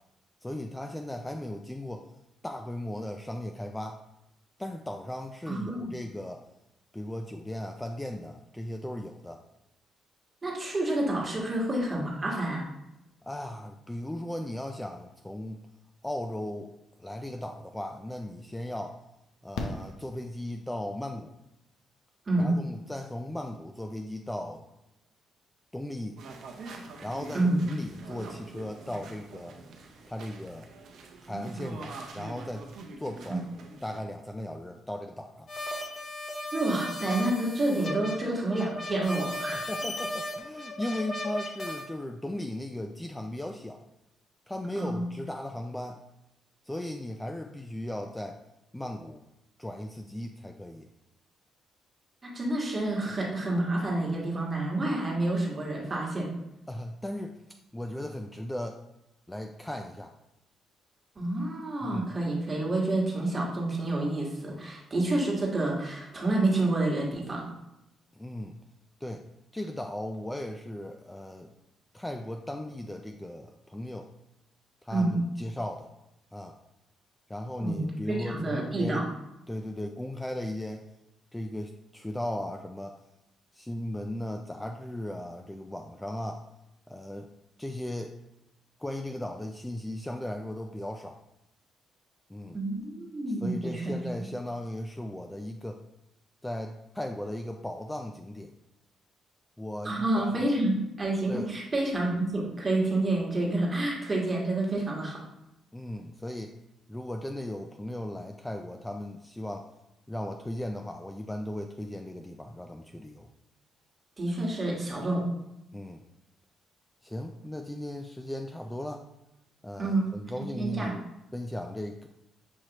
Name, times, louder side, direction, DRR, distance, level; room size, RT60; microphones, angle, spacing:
voice 1, 0.4-2.1 2.4-4.0 4.6-6.5 6.9-9.4 13.2-15.6 16.0-16.7 17.0-19.0 19.4-21.3 22.4-24.6 25.7-26.2 27.0-29.6 30.1-30.7 31.2-32.7 33.0-33.5 33.8-35.5 39.7-43.8 44.5-46.0 46.6-48.4 48.7-49.2 49.6-50.9 56.7-57.4 57.7-58.8 59.3-60.1 61.8-62.1 68.1-68.6 69.0-69.2 69.5-71.5 71.9-74.1 74.8-75.9 76.3-76.6 77.3-79.1 79.5-80.9 81.3-83.0 83.5-86.5 86.9-87.3 87.6-88.1 88.8-91.2 92.3-92.6 93.4-95.8 96.4-98.6 99.6-100.5 101.3-101.5 105.7-106.5 106.9-109.7 110.1-113.3 115.7-116.0 117.0-119.1 119.6-121.1 121.3-122.1, left 1 dB, 10° left, 4 dB, 0.3 m, -37 dB
voice 2, 5.5-5.9 10.4-12.6 22.3-22.6 27.3-27.6 33.3-33.4 36.5-39.7 44.8-45.1 52.2-56.3 61.1-67.5 74.9-75.2 77.6-79.0 92.5-94.3 99.8-105.2 114.2-115.3 119.8-120.9, right 2 dB, 30° right, -3 dB, 1.4 m, -29 dB
Fireworks, 19.5-20.9 22.6-22.7 22.9-23.0, left 3 dB, 90° left, 0.5 m, -38 dB
sound 1, 26.2-34.0, right 3 dB, 70° right, 0.6 m, -44 dB
sound 2, 35.5-41.9, left 1 dB, 35° left, 0.9 m, -36 dB
6.3 x 2.9 x 2.9 m, 0.89 s
cardioid pair, 90°, 0 cm